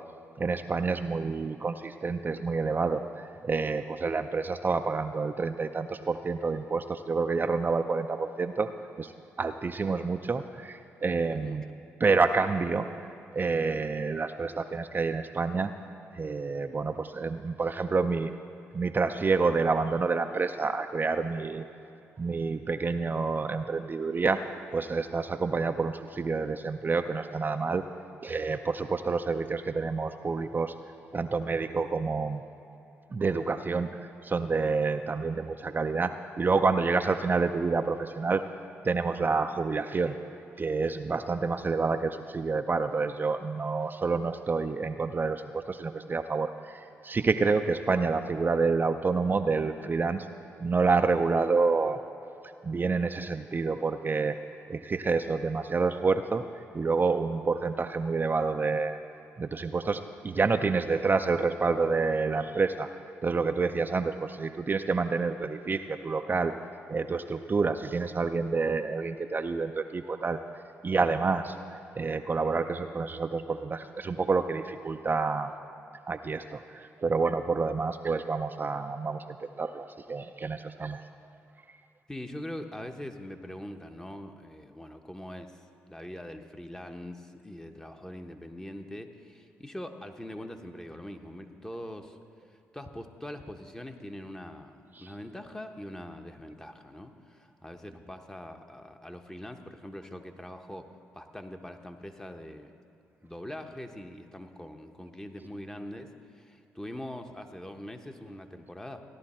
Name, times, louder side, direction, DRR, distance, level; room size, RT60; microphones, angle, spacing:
voice 1, 0.4-3.0 3.4-8.7 9.0-9.1 9.4-11.6 12.0-12.9 13.3-15.7 16.2-18.3 18.7-21.7 22.2-24.4 24.7-27.8 28.2-30.7 31.1-32.4 33.1-33.9 34.2-38.4 38.8-40.1 40.6-50.3 50.6-52.0 52.6-54.4 54.7-56.4 56.7-59.0 59.4-62.9 63.2-66.5 66.9-70.4 70.8-71.5 72.0-75.5 76.1-79.2 79.6-81.0, right 4 dB, 35° right, 7 dB, 0.5 m, -28 dB
voice 2, 82.1-85.6 85.9-92.2 92.7-102.7 103.2-109.0, left 1 dB, 10° left, 5 dB, 1.0 m, -42 dB
16.0 x 10.5 x 4.3 m, 2.7 s
supercardioid pair, 55°, 6 cm